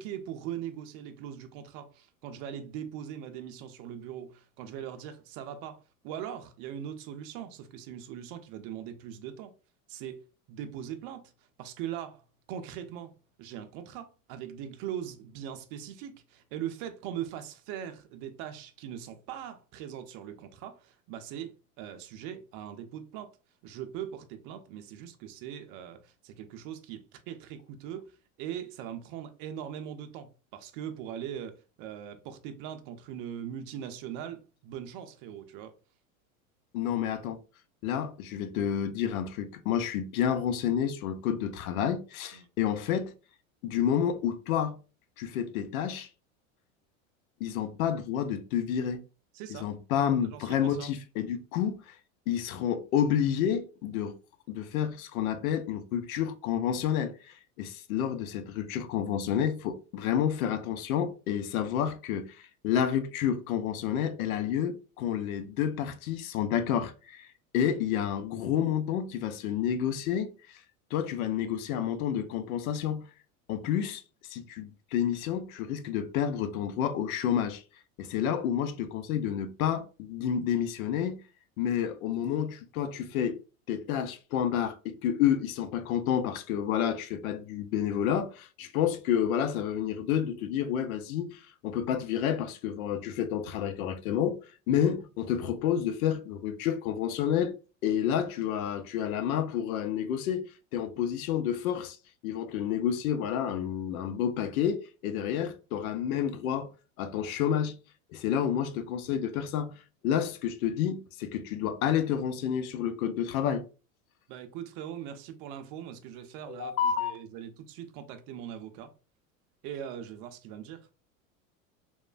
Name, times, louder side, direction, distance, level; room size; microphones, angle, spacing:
voice 1, 0.0-9.5 9.9-11.3 11.6-12.2 12.5-13.1 13.4-23.3 23.6-28.0 28.4-35.7 42.3-42.5 49.3-49.7 50.2-50.9 114.3-118.9 119.6-120.8, right 10 dB, 50° right, 0.5 m, -41 dB
voice 2, 36.7-37.4 37.8-43.1 43.6-44.8 45.2-46.1 47.4-49.0 49.5-51.9 52.3-54.2 54.5-57.1 57.6-67.3 67.5-70.6 70.9-73.0 73.5-74.0 74.3-77.6 78.0-81.2 81.6-83.4 83.7-94.4 94.7-97.6 97.8-102.0 102.2-106.7 107.0-107.7 108.1-109.7 110.0-113.6 116.5-117.2, left 9 dB, 80° left, 0.6 m, -29 dB
3.0 x 2.1 x 2.4 m
hypercardioid pair, 100°, 42 cm